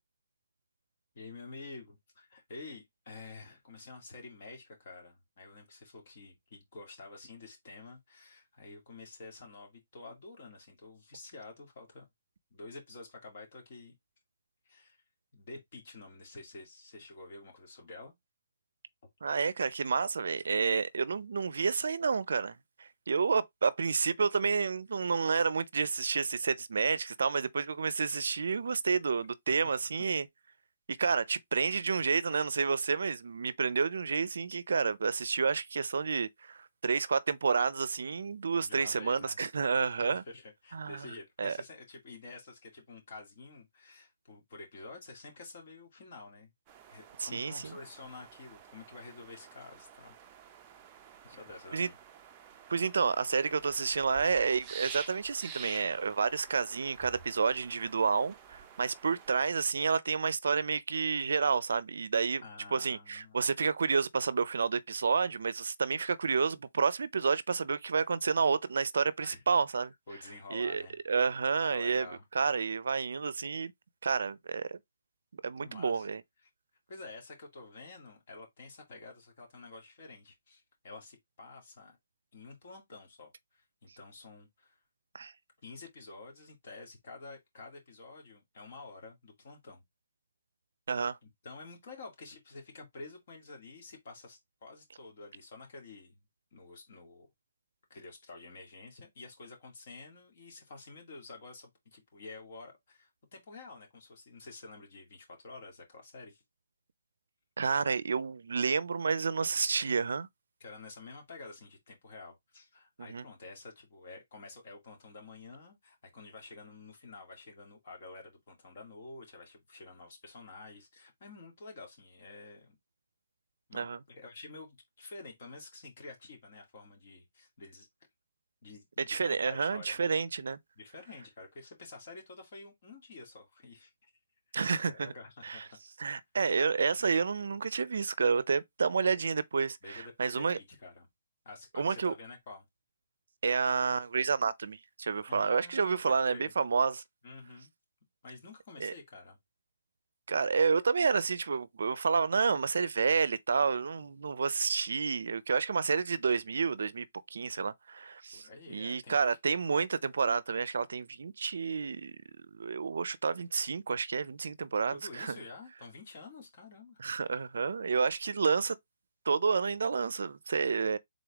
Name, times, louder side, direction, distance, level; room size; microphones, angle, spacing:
voice 1, 1.1-12.1 12.5-13.9 14.7-15.0 15.3-18.1 29.5-29.8 38.6-39.4 40.0-46.5 46.9-50.2 51.2-52.0 62.4-63.4 69.2-69.4 69.7-71.0 71.6-72.2 75.6-76.1 76.4-76.5 76.9-82.0 82.3-84.7 85.6-89.8 91.2-96.2 96.5-97.3 97.9-106.4 110.6-122.8 123.7-127.9 128.6-130.1 130.8-133.9 134.8-135.7 139.8-141.1 141.5-142.7 145.3-146.5 147.2-147.7 148.2-149.4 158.3-159.3 164.9-167.0, left 3 dB, 45° left, 2.0 m, -49 dB
voice 2, 19.2-22.5 22.8-30.3 30.9-40.2 40.7-41.1 41.4-41.6 47.2-47.8 51.7-51.9 52.7-62.4 62.7-69.9 70.5-72.1 72.3-73.7 74.0-74.8 75.4-76.2 85.1-85.3 90.9-91.2 107.6-110.3 113.0-113.2 123.7-124.0 129.1-130.6 134.5-135.1 135.4-135.6 136.0-140.6 141.8-142.1 143.4-147.0 148.8-148.9 150.3-157.1 157.3-162.2 162.6-165.4 167.0-168.8 169.3-171.0, right 5 dB, 75° right, 0.4 m, -30 dB
sound 1, 46.7-59.5, right 8 dB, 20° right, 0.5 m, -49 dB
3.8 x 3.4 x 3.4 m
hypercardioid pair, 170°, 0 cm